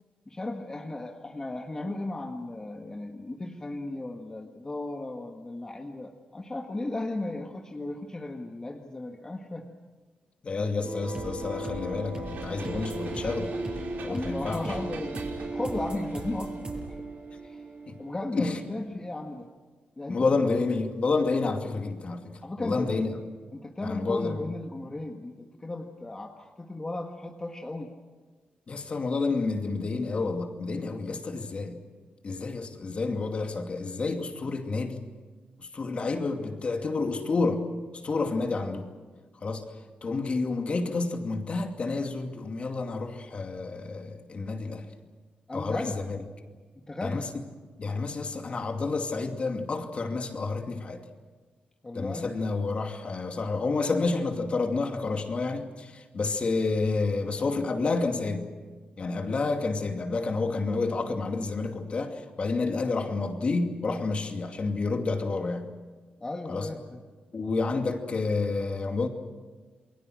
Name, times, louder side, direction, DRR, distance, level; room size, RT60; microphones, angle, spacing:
voice 1, 0.3-9.7 14.1-15.2 15.5-17.1 17.4-17.7 18.0-19.5 20.0-20.5 22.4-23.1 23.5-27.9 45.5-46.0 46.9-47.3 51.8-52.3 66.2-67.0, left 2 dB, 20° left, 2 dB, 1.7 m, -36 dB
voice 2, 10.4-13.5 14.0-14.6 17.9-18.0 18.3-18.6 20.1-23.1 23.8-24.4 28.7-31.8 32.2-35.0 35.7-37.7 38.0-38.9 39.4-39.6 40.0-44.8 45.5-46.2 47.0-47.3 47.8-51.0 51.9-58.5 59.0-65.7 66.5-66.7 67.3-69.1, left 3 dB, 40° left, 4 dB, 2.5 m, -29 dB
sound 1, 10.8-18.2, right 2 dB, 30° right, 6.4 m, -36 dB
sound 2, 12.2-18.6, right 4 dB, 85° right, 4.5 m, -46 dB
28.5 x 21.5 x 6.5 m, 1.4 s
wide cardioid pair, 120°, 3 cm